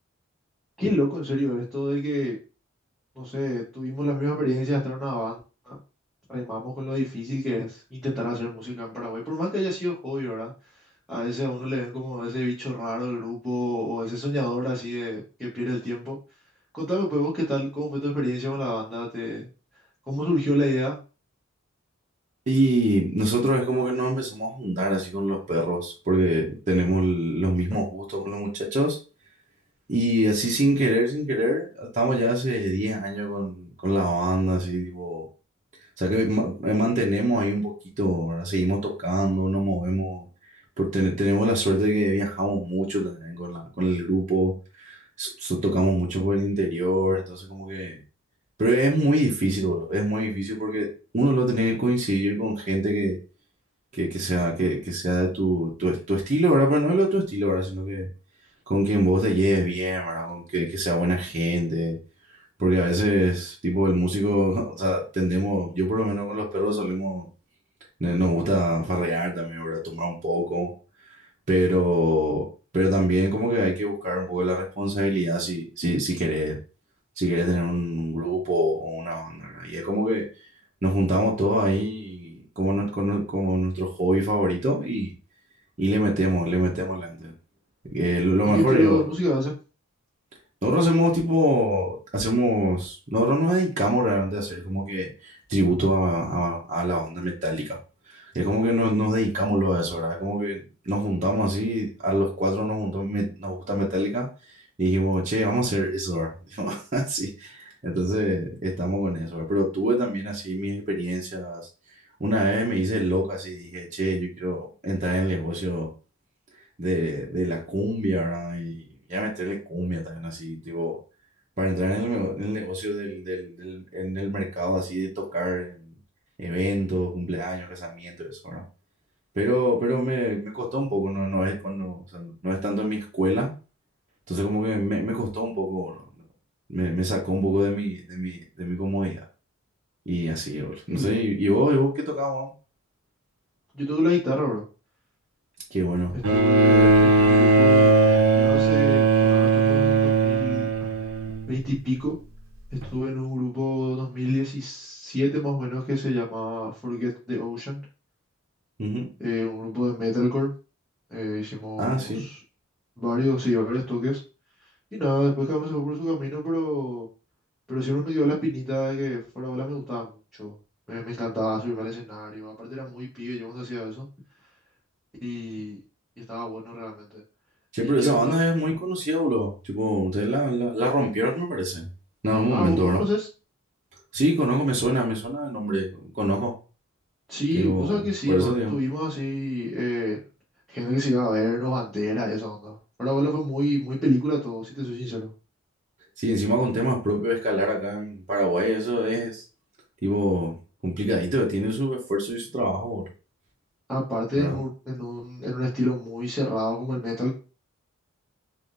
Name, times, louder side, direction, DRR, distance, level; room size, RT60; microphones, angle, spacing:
voice 1, 0.8-2.4 3.2-5.4 5.6-5.8 6.3-10.5 11.1-16.2 16.7-19.5 20.1-21.0 88.5-89.6 140.9-141.1 143.7-144.6 146.3-147.9 148.3-150.7 151.5-152.2 152.8-157.8 159.2-160.5 161.1-162.4 163.0-164.2 164.9-167.1 167.7-170.1 170.4-170.5 170.9-174.1 175.2-175.8 176.3-177.2 177.8-178.4 182.5-183.3 187.3-190.2 190.7-195.3 203.9-207.3, left 1 dB, ahead, -7 dB, 0.9 m, -27 dB
voice 2, 22.5-29.0 29.9-35.2 36.0-40.2 40.8-48.0 48.6-50.9 51.1-53.2 53.9-58.1 58.7-62.0 62.6-67.3 68.0-70.7 71.5-72.5 72.7-76.6 77.2-80.2 80.8-85.1 85.8-87.3 87.9-89.0 90.6-97.8 98.1-104.3 104.8-111.6 112.2-115.9 116.8-118.8 119.1-121.0 121.6-125.9 126.4-128.6 129.3-133.5 134.3-136.0 136.7-139.2 140.1-142.5 145.7-146.2 158.8-159.1 161.8-162.3 177.7-181.9 182.2-183.1 184.1-186.5 187.5-188.8 196.2-199.4 200.0-200.5 200.8-203.1 204.4-204.6, right 1 dB, 35° right, -3 dB, 0.7 m, -25 dB
Bowed string instrument, 146.2-151.7 152.8-152.9, right 3 dB, 85° right, 0.6 m, -18 dB
3.4 x 2.5 x 2.5 m, 0.33 s
head